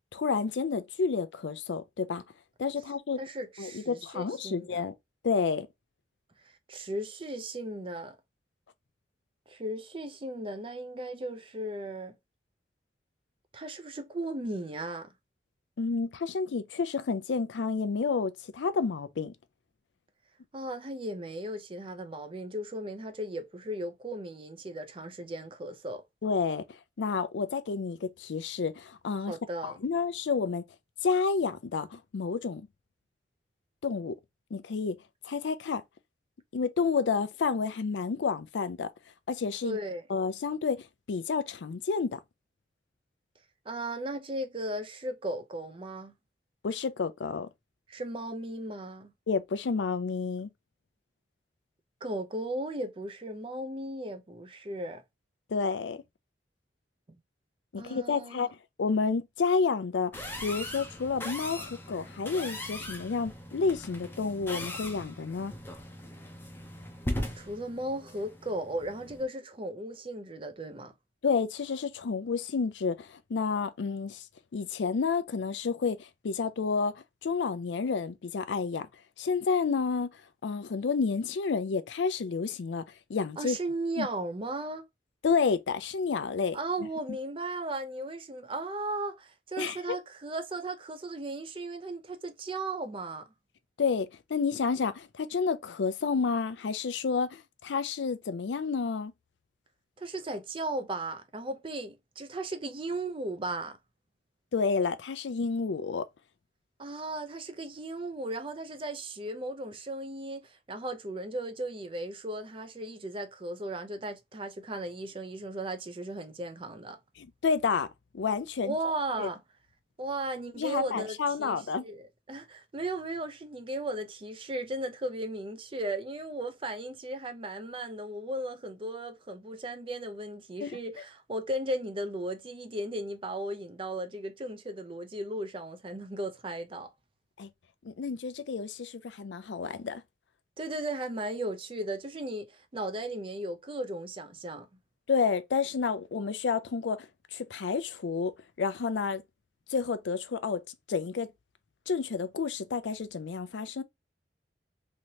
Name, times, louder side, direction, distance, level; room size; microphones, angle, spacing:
voice 1, 0.1-2.2 2.6-3.2 3.6-4.9 5.2-5.7 15.8-19.3 26.2-29.3 29.6-30.6 31.0-32.7 33.8-34.2 34.5-35.0 35.2-35.8 36.5-38.9 39.3-39.8 40.1-42.2 46.6-47.5 49.3-50.5 55.5-56.0 57.7-65.5 71.2-74.3 74.5-78.9 79.2-80.1 80.4-82.8 83.1-83.6 84.0-84.1 85.2-86.6 89.6-90.0 93.8-99.1 104.5-106.1 117.2-117.9 118.1-118.8 119.2-119.3 120.6-121.9 130.6-130.8 137.4-137.5 137.8-140.0 145.1-149.2 149.7-150.6 150.9-151.3 151.9-153.8, left 5 dB, 85° left, 0.4 m, -30 dB
voice 2, 3.2-4.8 6.7-8.2 9.5-12.1 13.5-15.1 20.5-26.0 29.3-29.8 39.6-40.0 43.7-46.1 47.9-49.1 52.0-55.0 57.1-57.2 57.8-58.5 67.3-70.9 83.4-84.8 86.5-93.3 100.0-103.8 106.8-117.0 118.6-119.4 120.0-136.9 140.6-144.7, right 1 dB, 30° right, 0.5 m, -36 dB
sound 1, 60.1-69.3, left 1 dB, 15° left, 0.6 m, -39 dB
3.2 x 2.8 x 2.7 m
head